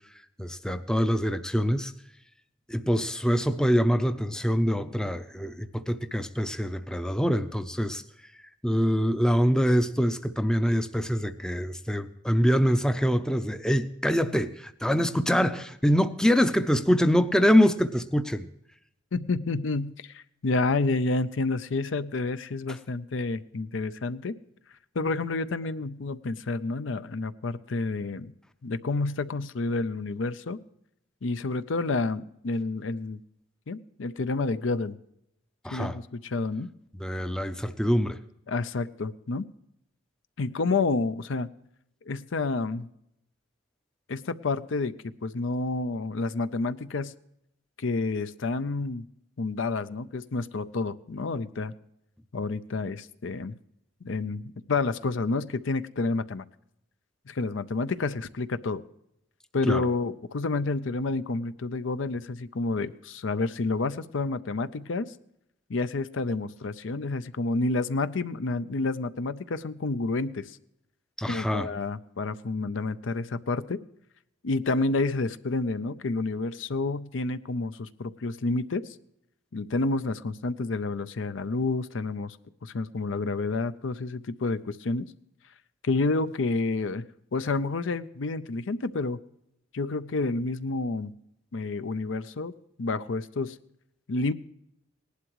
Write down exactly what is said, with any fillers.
este, a todas las direcciones. Y pues eso puede llamar la atención de otra eh, hipotética especie depredadora. Entonces, la onda de esto es que también hay especies de que este, envían mensaje a otras de, hey, cállate, te van a escuchar, y no quieres que te escuchen, no queremos que te escuchen. Ya, ya, ya entiendo. Sí, esa teoría sí es bastante interesante. Pero, por ejemplo, yo también me pongo a pensar, ¿no? En la, en la parte de, de cómo está construido el universo y sobre todo la, el, el, ¿qué? El teorema de Gödel. Sí, lo Ajá, has escuchado, ¿no? de la incertidumbre. Exacto, ¿no? Y cómo, o sea, esta, esta parte de que pues no, las matemáticas que están fundadas, ¿no? Que es nuestro todo, ¿no? Ahorita, ahorita, este, en todas las cosas, ¿no? Es que tiene que tener matemáticas. Es que las matemáticas explica todo. Claro, Pero justamente el teorema de incompletud de Gödel es así como de, pues, a ver, si lo basas todo en matemáticas y hace esta demostración, es así como ni las, mati- na- ni las matemáticas son congruentes como ajá, para, para fundamentar esa parte. Y también de ahí se desprende, ¿no? Que el universo tiene como sus propios límites. Y tenemos las constantes de la velocidad de la luz, tenemos cuestiones como la gravedad, todo ese tipo de cuestiones. Que yo digo que, pues a lo mejor sí hay vida inteligente, pero yo creo que el mismo eh, universo, bajo estos límites,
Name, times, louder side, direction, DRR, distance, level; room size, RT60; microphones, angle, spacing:
voice 1, 0.4-1.9 2.7-8.0 8.6-18.5 35.6-36.0 37.0-38.2 59.7-59.8 71.2-71.7, equal, 5° left, 10 dB, 0.5 m, -24 dB
voice 2, 19.1-24.3 25.0-28.3 28.6-30.6 31.2-33.2 33.7-35.0 35.7-36.7 38.5-39.5 40.4-41.5 42.1-42.9 44.1-44.9 45.2-47.1 47.8-49.0 49.4-51.7 52.3-53.6 54.0-56.4 57.3-58.8 59.5-65.1 65.7-70.5 71.2-73.8 74.4-78.9 79.5-82.4 82.6-85.1 85.8-87.0 87.3-89.2 89.7-91.1 91.5-92.5 92.8-93.6 94.1-94.3, left 3 dB, 70° left, 13 dB, 0.6 m, -29 dB
18.5 x 11.5 x 3.1 m, 0.77 s
head